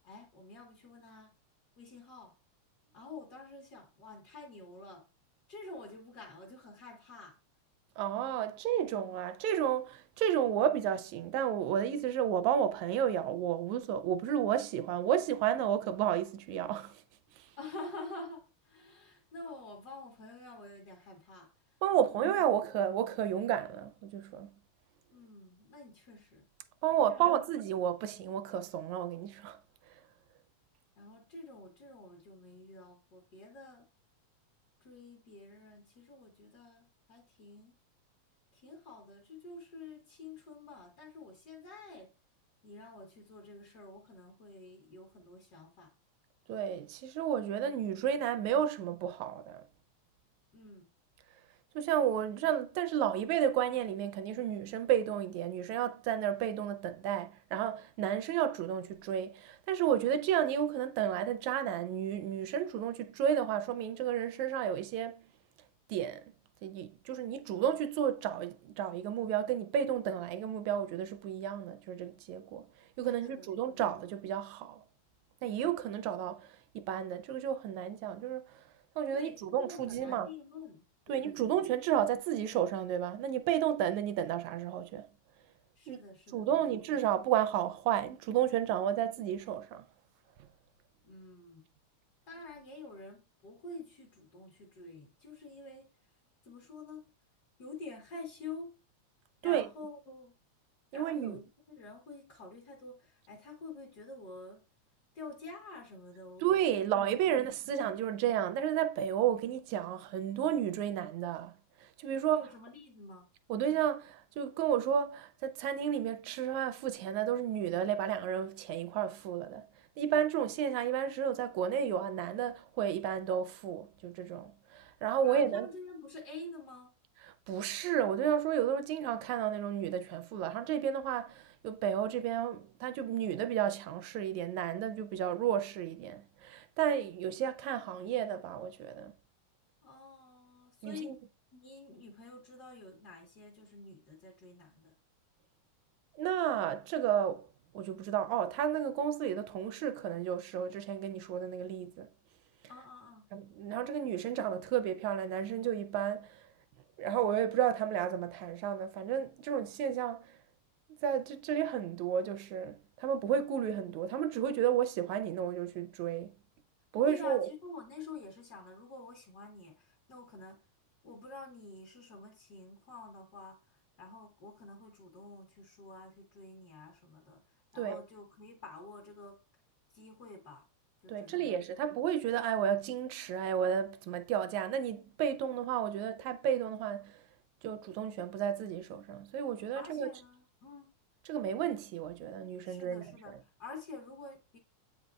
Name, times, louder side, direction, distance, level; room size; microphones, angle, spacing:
voice 1, 0.0-1.3 1.8-2.4 2.9-5.1 5.5-7.4 17.6-21.8 22.1-22.2 25.1-26.5 27.1-27.3 31.0-33.9 34.8-37.7 38.5-42.1 42.6-45.9 50.5-50.9 73.0-73.8 79.1-81.6 85.8-86.8 91.0-91.7 92.3-95.9 96.4-97.1 97.6-98.7 99.4-100.3 100.9-101.4 101.8-104.6 105.1-106.5 106.8-107.4 112.2-113.3 125.2-126.9 139.8-141.2 141.5-144.9 152.7-153.3 167.1-170.6 171.0-179.4 179.9-180.7 181.0-181.7 189.7-190.9 192.6-194.6, left 3 dB, 60° left, 1.0 m, -48 dB
voice 2, 8.0-17.0 21.8-24.5 26.8-29.6 46.5-49.6 51.8-65.2 65.9-66.3 66.6-72.7 73.0-74.8 75.4-78.6 79.0-80.3 81.1-85.1 85.9-86.0 86.3-89.8 99.4-99.7 100.9-101.4 106.4-111.5 111.8-112.5 113.5-119.7 120.0-125.7 127.5-139.1 140.8-141.0 146.2-147.5 147.7-152.1 153.3-156.4 157.0-160.4 161.0-166.3 166.9-167.5 177.8-178.0 181.1-187.1 187.6-190.1 191.3-193.4, right 10 dB, 80° right, 1.8 m, -32 dB
8.3 x 5.0 x 2.3 m
omnidirectional pair, 3.4 m